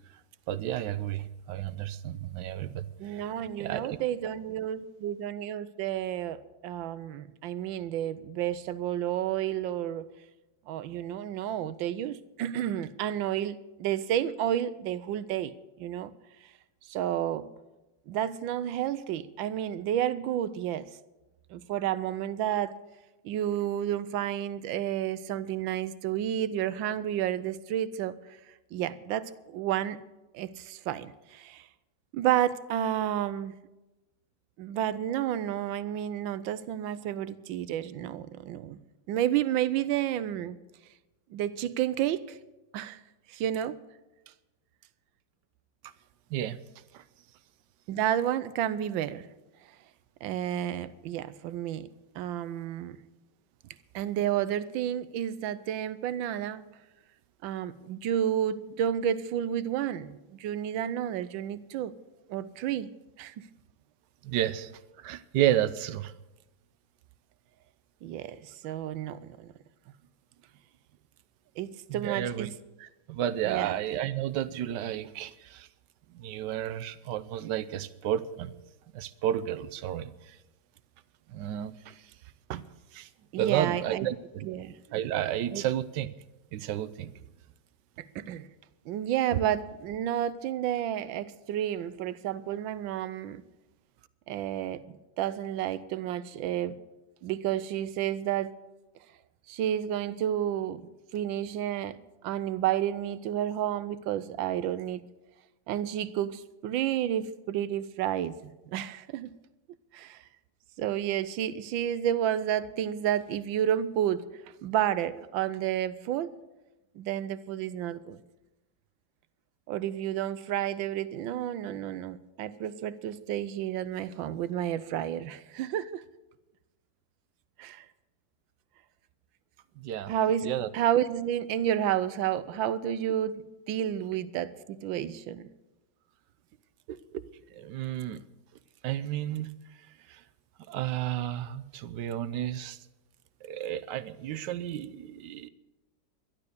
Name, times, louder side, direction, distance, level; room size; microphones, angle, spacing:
voice 1, 0.5-3.2 3.6-4.0 46.3-46.6 46.9-47.0 64.2-64.7 65.0-66.1 71.9-72.5 72.8-75.7 76.1-78.5 78.9-80.4 81.3-82.0 82.5-82.6 82.9-83.1 83.4-84.5 84.9-86.1 86.5-87.1 129.8-130.1 130.4-130.7 136.9-137.2 137.5-138.2 138.8-139.5 140.1-140.2 140.7-142.8 143.4-145.5, right 11 dB, 75° right, 1.2 m, -32 dB
voice 2, 3.0-10.1 10.7-16.1 16.9-17.5 18.1-20.9 21.5-22.7 23.2-28.1 28.7-30.0 30.3-31.7 32.1-33.5 34.6-38.8 39.1-40.6 41.3-42.4 42.7-43.0 43.3-43.8 47.9-49.3 50.2-51.9 52.2-53.0 53.9-56.6 57.4-61.9 62.3-62.9 63.2-63.5 68.0-69.5 71.6-72.5 73.4-73.7 83.3-84.1 84.4-84.7 85.5-85.6 88.0-88.5 88.9-93.4 94.3-96.8 97.2-98.5 99.5-102.0 102.2-105.0 105.7-109.3 109.9-110.2 110.8-114.3 114.6-116.4 116.9-118.2 119.7-126.0 127.6-127.9 130.1-135.5, right 11 dB, 90° right, 1.4 m, -31 dB
12.0 x 12.0 x 6.7 m
omnidirectional pair, 2.0 m